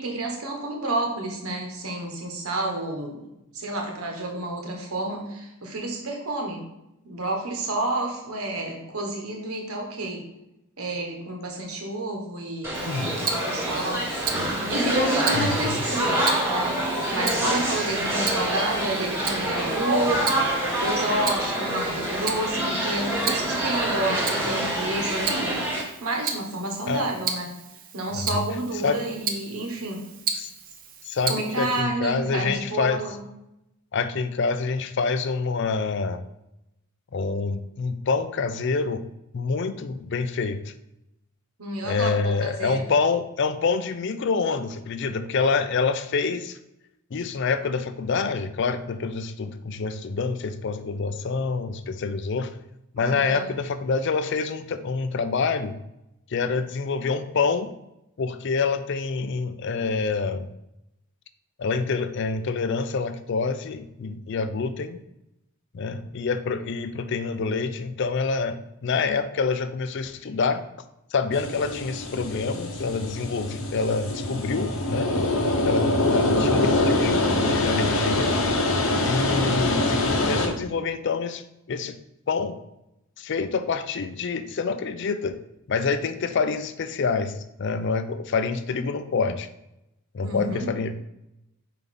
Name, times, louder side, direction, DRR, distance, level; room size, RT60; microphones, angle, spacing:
voice 1, 0.0-3.3 3.5-6.6 7.0-10.2 10.8-20.3 20.7-25.6 26.0-27.5 27.9-30.0 31.3-33.2 41.6-42.9 53.0-53.5 90.2-90.7, right 1 dB, 85° right, 1 dB, 1.4 m, -30 dB
sound 1, 12.6-25.8, right 1 dB, 10° right, 1.3 m, -26 dB
Tick-tock, 12.7-31.8, right 6 dB, 40° right, 0.6 m, -35 dB
voice 2, 15.3-15.8 26.9-27.1 28.1-28.5 28.8-29.0 30.3-30.5 31.0-33.0 33.9-36.3 37.1-39.0 39.3-40.7 41.8-46.6 47.1-52.5 52.9-55.8 56.3-57.7 58.2-60.5 61.6-65.0 65.7-70.6 71.1-75.1 75.6-77.1 77.5-78.3 79.0-81.4 81.7-82.0 82.3-82.6 83.2-85.4 85.7-89.5 90.1-90.9, left 4 dB, 55° left, 11 dB, 0.4 m, -27 dB
Wood dust extractor vent opened and closed, 71.3-80.5, left 2 dB, 70° left, 0.9 m, -24 dB
5.3 x 4.6 x 3.8 m, 0.87 s
head